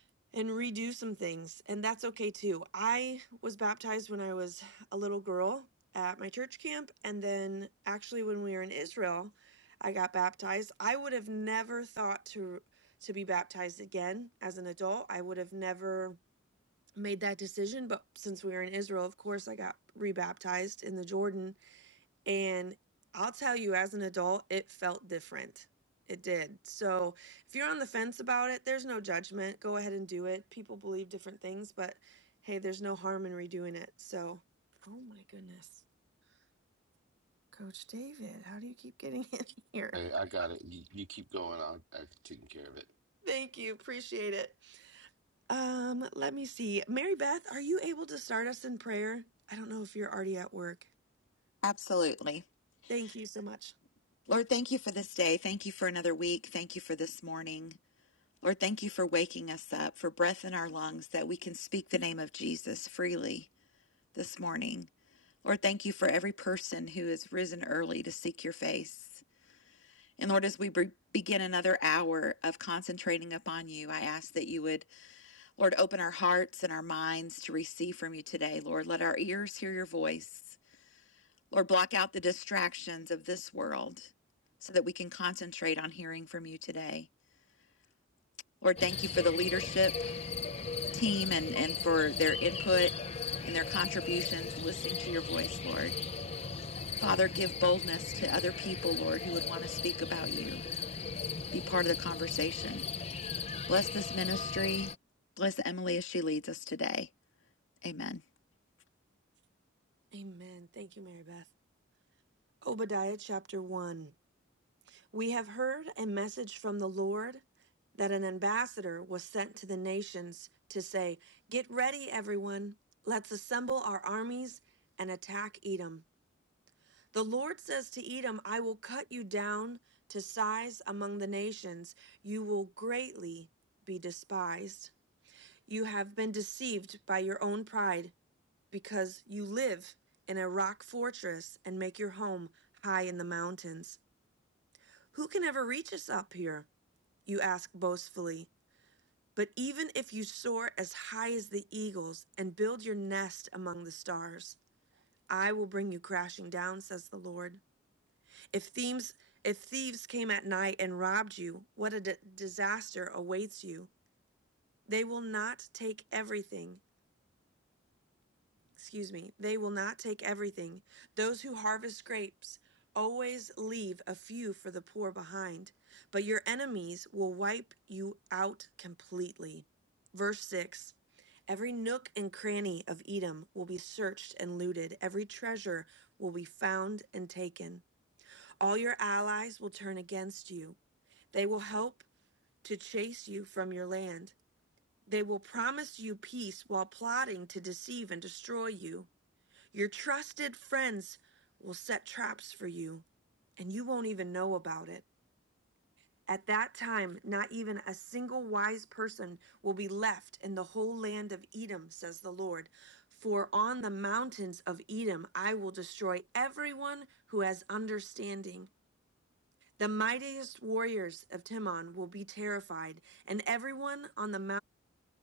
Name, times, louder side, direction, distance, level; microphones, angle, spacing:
voice 1, 0.3-5.7 5.9-12.6 13.0-16.2 17.0-22.0 22.3-22.8 23.1-25.6 26.1-34.4 34.8-35.7 37.6-40.0 43.2-45.1 45.5-50.8 52.9-53.7 110.1-111.4 112.6-114.1 114.9-117.4 118.0-122.7 123.0-124.6 125.0-126.0 127.1-129.8 130.1-133.5 133.9-134.9 135.3-138.1 138.7-139.9 140.3-142.5 142.8-144.0 144.9-146.6 147.3-148.5 149.4-154.5 155.3-157.6 158.3-159.1 159.4-163.9 164.9-166.8 168.8-172.6 172.9-179.6 180.1-180.9 181.5-187.8 188.2-190.7 191.3-191.9 192.6-194.3 195.1-199.1 199.5-201.2 201.6-203.0 203.6-205.0 206.3-218.7 219.8-224.6, right 3 dB, 60° right, 1.0 m, -36 dB
voice 2, 39.9-42.8, right 3 dB, 85° right, 2.5 m, -40 dB
voice 3, 51.6-52.4 54.3-57.8 58.4-63.5 64.1-64.9 65.4-69.0 70.2-80.3 81.5-84.1 84.6-87.1 88.6-90.2 90.9-92.9 93.4-96.0 97.0-100.7 101.5-102.9 103.7-104.9 105.4-107.1 107.8-108.2, left 3 dB, 80° left, 2.2 m, -33 dB
sound 1, 88.8-104.9, left 5 dB, 30° left, 0.8 m, -37 dB
head